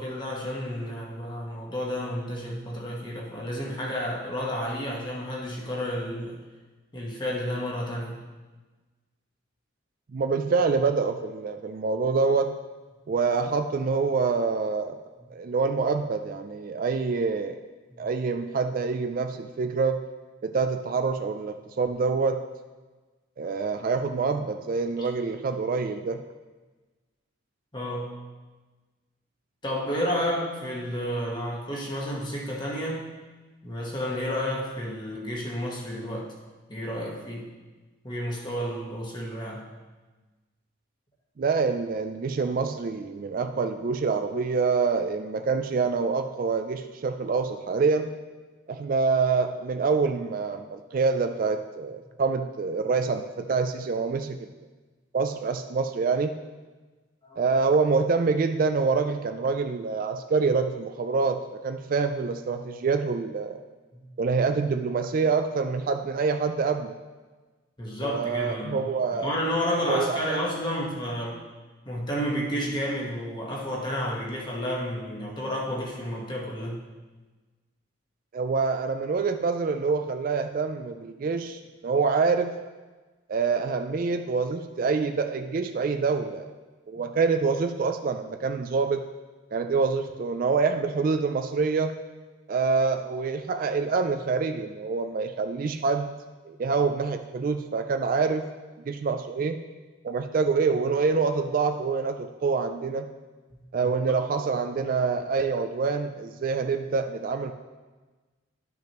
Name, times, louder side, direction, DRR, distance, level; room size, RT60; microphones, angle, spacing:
voice 1, 0.0-6.4 6.9-8.2 17.9-18.0 25.0-25.1 27.7-28.2 29.6-33.1 33.6-36.3 36.7-37.5 38.0-39.7 57.2-57.4 63.9-64.1 67.8-71.4 71.8-76.8 103.5-103.6, equal, 20° left, -2 dB, 1.2 m, -31 dB
voice 2, 10.1-12.6 13.1-15.0 15.3-17.6 18.0-20.1 20.4-22.4 23.4-26.2 41.4-48.2 48.7-54.5 55.1-56.3 57.4-63.6 64.2-67.0 68.0-69.3 69.9-70.4 78.3-82.6 83.3-86.5 86.9-89.1 89.5-91.9 92.5-96.1 96.4-98.5 98.9-99.6 100.0-103.1 103.7-107.5, right 4 dB, 40° right, 7 dB, 0.3 m, -26 dB
12.0 x 5.8 x 3.0 m, 1.3 s
head